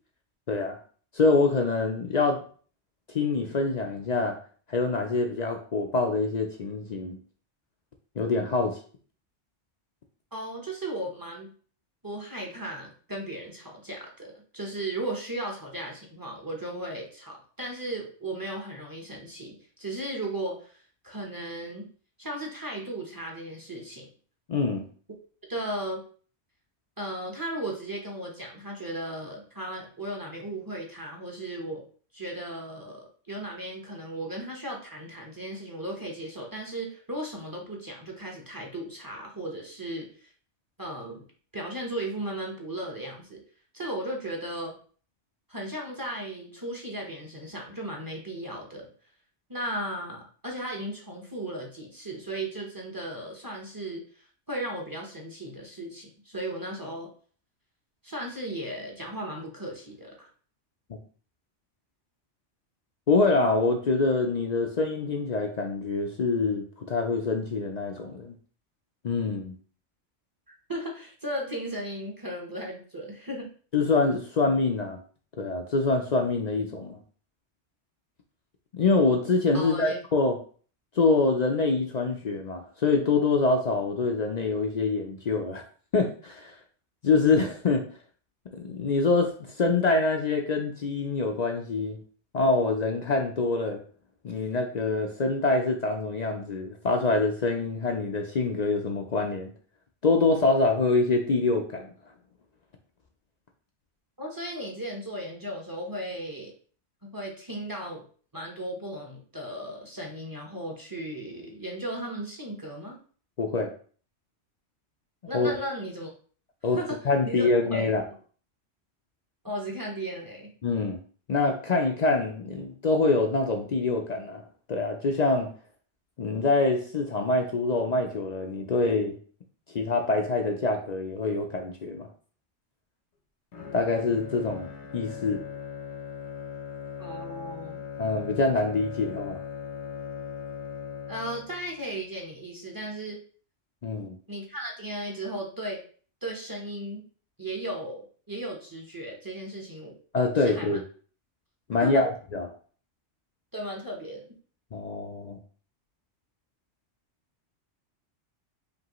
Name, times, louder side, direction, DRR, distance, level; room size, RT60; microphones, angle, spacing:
voice 1, 1.1-2.4 3.1-4.4 4.7-7.2 8.2-8.8 24.5-24.9 60.9-61.0 63.1-68.3 69.0-69.5 73.7-75.0 75.4-77.0 78.7-80.4 81.0-85.6 85.9-86.6 87.0-87.8 88.5-89.3 89.6-92.0 92.3-93.8 94.2-99.5 100.0-101.9 113.4-113.7 115.3-115.5 116.6-116.8 117.1-118.0 120.6-121.0 121.3-124.4 124.7-125.5 126.2-129.2 129.7-132.1 133.7-135.4 138.0-139.4 143.8-144.2 150.1-150.8 151.7-152.5 154.7-155.4, left 3 dB, 55° left, 3 dB, 0.5 m, -25 dB
voice 2, 10.3-11.5 12.0-21.9 22.2-24.1 25.5-26.0 27.0-31.8 32.1-40.3 40.8-41.2 41.5-43.4 43.7-44.7 45.5-48.9 49.5-57.1 58.0-60.3 70.5-73.5 79.5-80.0 104.2-106.5 107.0-108.0 108.3-113.0 115.3-116.1 116.7-117.9 119.4-120.5 137.0-137.8 141.1-143.2 144.3-145.8 146.2-147.0 147.4-149.9 150.4-150.8 151.8-152.1 153.5-154.2, right 1 dB, 20° right, -1 dB, 0.8 m, -36 dB
Bowed string instrument, 133.5-141.8, left 7 dB, 75° left, 1.1 m, -39 dB
5.2 x 2.6 x 3.0 m, 0.43 s
omnidirectional pair, 1.2 m